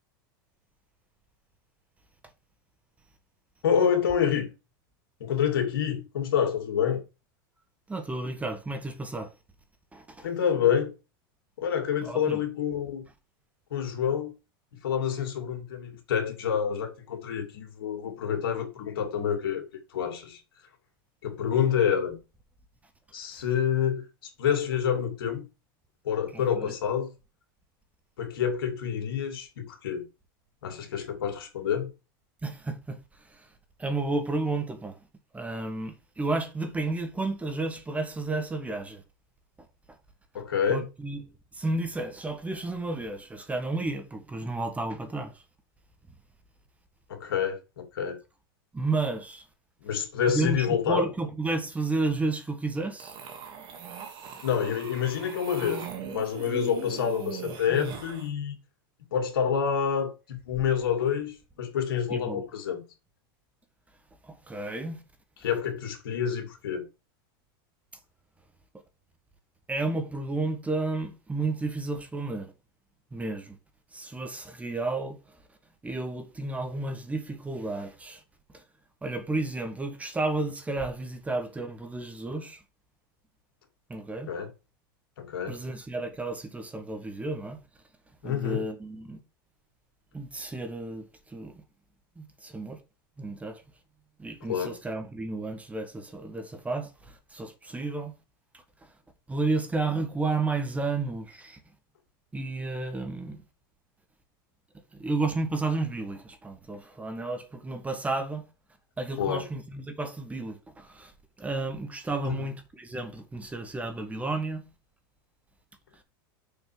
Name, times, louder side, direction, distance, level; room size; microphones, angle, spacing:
voice 1, 3.6-4.5 5.2-7.0 10.2-10.9 11.6-13.0 13.7-14.3 14.7-19.6 19.9-20.4 21.2-22.2 23.1-24.1 24.4-25.5 26.0-27.1 28.2-30.1 30.6-31.9 40.3-40.9 47.1-48.2 49.8-51.1 54.4-58.6 59.1-62.8 65.4-66.9 84.3-84.5 85.2-85.6 88.2-88.7 94.5-94.8 109.2-109.4 112.2-112.5, left 8 dB, 90° left, 2.4 m, -28 dB
voice 2, 7.9-9.3 9.9-10.3 12.0-12.4 26.3-26.7 32.4-33.0 33.3-33.5 33.8-35.0 35.3-39.0 40.7-41.2 41.5-45.4 48.7-49.4 50.3-53.1 62.1-62.4 64.2-65.0 69.7-72.5 73.1-73.6 73.9-75.2 75.8-78.2 78.5-78.6 79.0-82.6 83.9-84.3 85.5-87.6 88.2-89.2 90.1-91.6 92.2-92.8 93.2-93.6 94.2-98.1 98.8-98.9 99.3-101.6 102.3-103.4 104.9-108.4 109.0-111.1 111.4-114.7, right 3 dB, 10° right, 1.5 m, -32 dB
sound 1, 53.0-58.3, right 6 dB, 45° right, 2.4 m, -40 dB
7.0 x 4.2 x 6.2 m
supercardioid pair, 120°, 12 cm